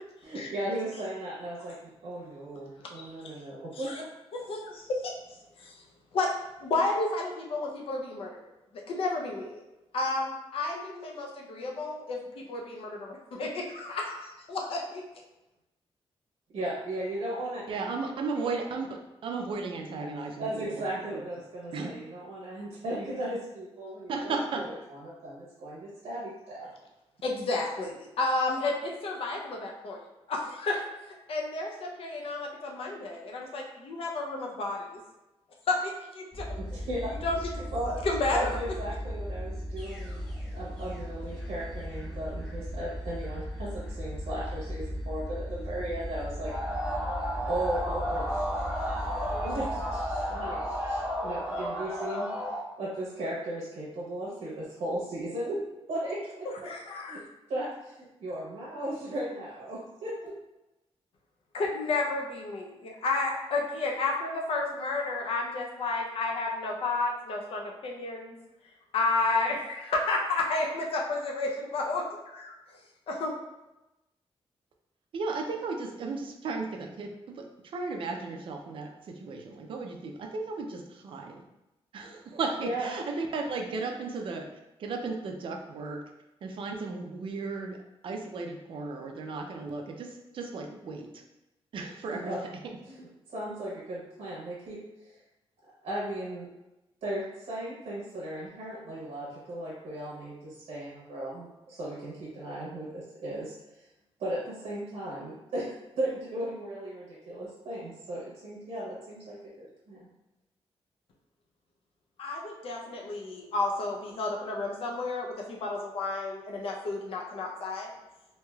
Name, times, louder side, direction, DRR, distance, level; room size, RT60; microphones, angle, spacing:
voice 1, 0.2-4.0 16.5-17.7 20.0-20.1 20.4-26.7 36.6-37.1 37.7-38.0 38.3-40.2 40.5-46.5 47.5-52.3 52.8-55.6 55.9-56.5 57.1-57.2 57.5-60.3 82.6-82.9 92.1-92.4 92.8-95.1 95.8-96.5 97.0-103.9 104.2-110.1, right 1 dB, 85° right, -6 dB, 0.8 m, -36 dB
voice 2, 4.3-5.2 5.6-5.8 6.1-6.3 6.6-9.6 9.9-15.0 27.2-30.8 31.1-35.0 35.7-36.6 37.2-37.7 38.0-38.6 56.4-57.2 61.5-68.4 68.9-72.5 73.1-73.3 112.2-117.9, left 3 dB, 60° left, 0 dB, 0.5 m, -31 dB
voice 3, 17.7-18.9 19.2-20.8 21.1-21.2 21.7-21.9 24.1-24.6 75.1-77.4 77.7-81.4 81.9-84.5 84.8-86.0 86.4-87.8 88.0-91.1 91.7-92.3, right 4 dB, 55° right, 3 dB, 0.4 m, -35 dB
Science fiction texture, 36.3-51.7, equal, 20° left, 1.5 m, -37 dB
sound 1, 46.5-52.7, equal, 10° right, 0.7 m, -32 dB
3.1 x 2.8 x 2.3 m, 0.97 s
wide cardioid pair, 175°, 11 cm